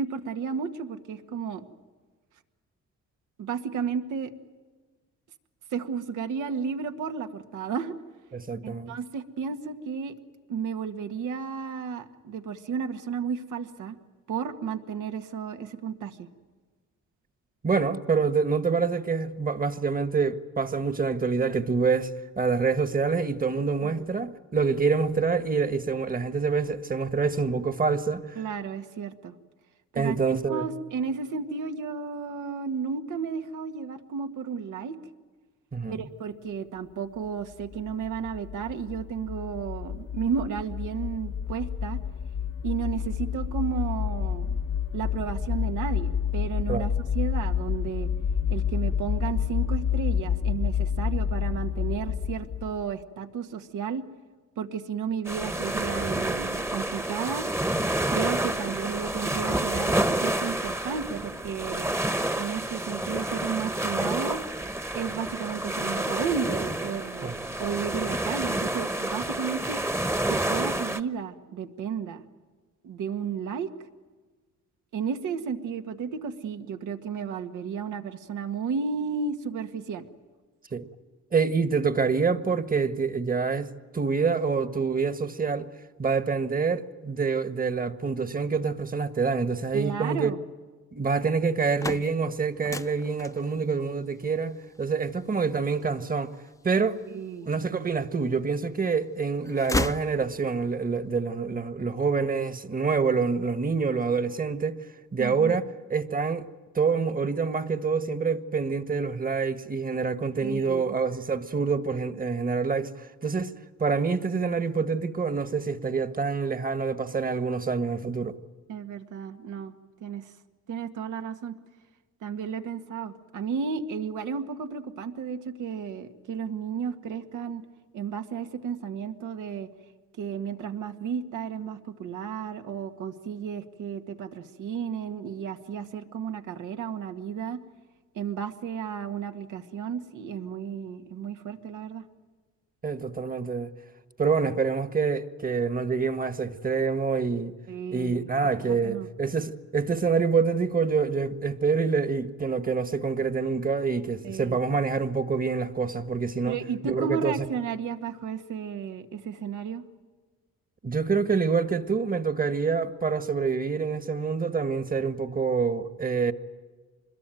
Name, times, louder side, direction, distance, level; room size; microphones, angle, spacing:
voice 1, 0.0-1.7 3.4-4.3 5.7-8.0 8.6-10.1 10.5-14.0 14.3-16.3 23.8-24.1 28.4-29.4 29.9-35.0 35.9-42.0 42.6-44.6 44.9-48.1 48.5-54.0 54.6-57.5 58.1-62.0 62.4-64.4 64.9-67.3 67.6-69.8 70.3-72.2 72.8-73.7 74.9-80.1 89.7-90.4 97.1-97.5 105.2-105.5 110.4-110.9 118.7-119.7 120.0-120.3 120.7-121.5 122.2-127.6 127.9-129.7 130.2-137.6 138.2-142.0 147.7-148.3 148.6-149.1 154.2-154.6 156.5-159.8, right 6 dB, 80° right, 1.9 m, -33 dB
voice 2, 8.3-8.9 17.6-22.1 22.4-28.4 29.9-30.7 35.7-36.0 46.7-46.9 67.2-67.3 80.7-80.8 81.3-83.7 83.9-85.7 86.0-90.3 90.9-96.3 96.6-97.0 97.4-104.8 105.1-106.5 106.7-113.5 113.8-118.4 142.8-143.7 144.2-147.5 147.9-156.6 156.8-157.4 160.8-166.3, right 5 dB, 30° right, 1.6 m, -26 dB
sound 1, 37.6-52.9, left 8 dB, 55° left, 1.0 m, -29 dB
sound 2, 55.3-71.0, right 1 dB, 10° right, 1.2 m, -29 dB
sound 3, 91.5-97.5 98.0-98.8 99.1-100.7, left 2 dB, 10° left, 0.8 m, -35 dB
25.5 x 21.5 x 9.2 m
cardioid pair, 90°, 30 cm